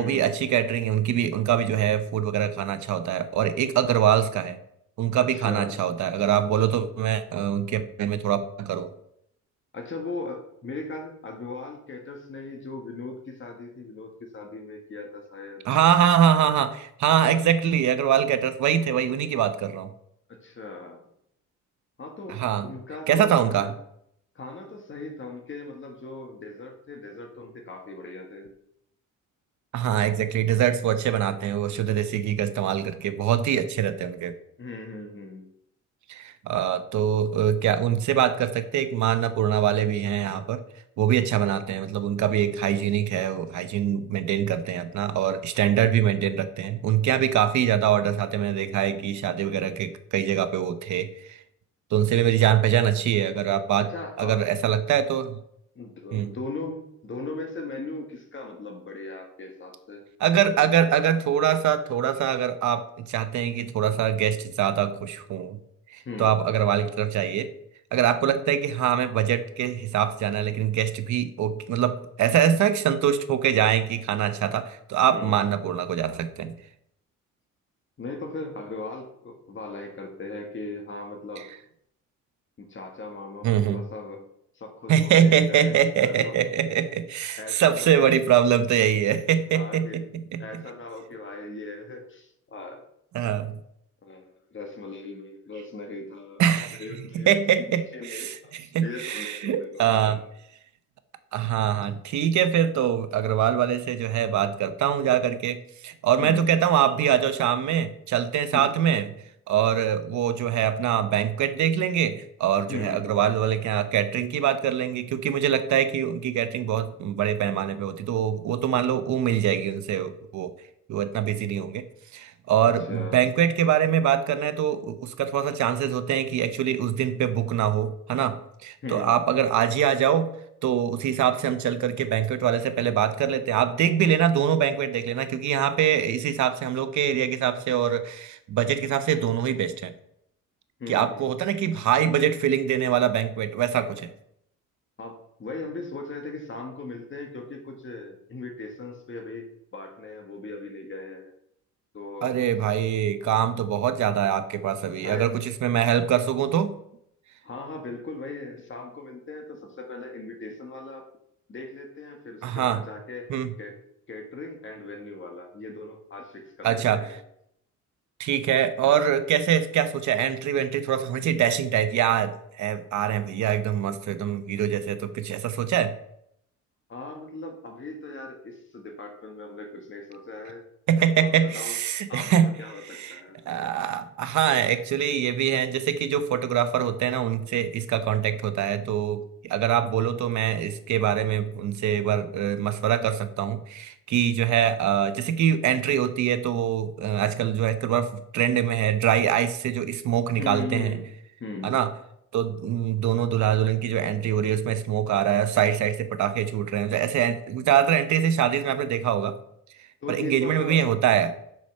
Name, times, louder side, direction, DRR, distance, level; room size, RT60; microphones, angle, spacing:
voice 1, 0.0-4.6 5.0-8.9 15.7-19.9 22.3-22.7 23.1-23.7 29.7-34.3 36.1-40.6 41.0-51.4 51.9-53.9 54.2-55.4 56.1-56.3 60.2-65.6 65.9-67.5 67.9-76.5 83.4-83.8 84.9-90.4 93.1-93.6 96.4-96.8 97.1-98.3 98.7-100.2 101.3-105.6 105.8-109.1 109.5-120.5 120.9-121.8 122.1-130.3 130.6-139.9 140.9-144.1 152.2-156.8 162.4-162.8 163.3-163.5 166.6-167.0 168.2-175.9 180.9-182.5 182.8-183.2 183.5-200.9 201.6-201.9 202.3-209.3 210.1-211.3, right 10 dB, 70° right, 12 dB, 0.9 m, -24 dB
voice 2, 5.3-5.8 9.7-15.6 20.3-21.0 22.0-23.7 24.3-28.5 34.6-35.5 53.8-54.4 55.7-60.1 66.0-66.3 75.1-75.3 78.0-81.4 82.6-84.2 84.5-85.8 86.0-86.4 87.4-88.2 89.5-90.1 90.4-92.9 94.0-96.4 96.8-97.4 97.9-100.2 106.2-106.5 108.5-108.7 112.7-113.0 122.8-123.2 128.8-129.1 140.8-141.3 145.0-151.3 151.9-152.4 154.9-155.4 157.4-161.1 161.5-163.3 163.6-163.8 164.1-167.2 176.9-180.7 181.2-181.8 182.1-183.4 200.4-201.1 201.4-201.7 210.0-210.8, left 3 dB, 40° left, 4 dB, 1.7 m, -38 dB
6.1 x 5.8 x 6.4 m, 0.73 s
cardioid pair, 90°, 30 cm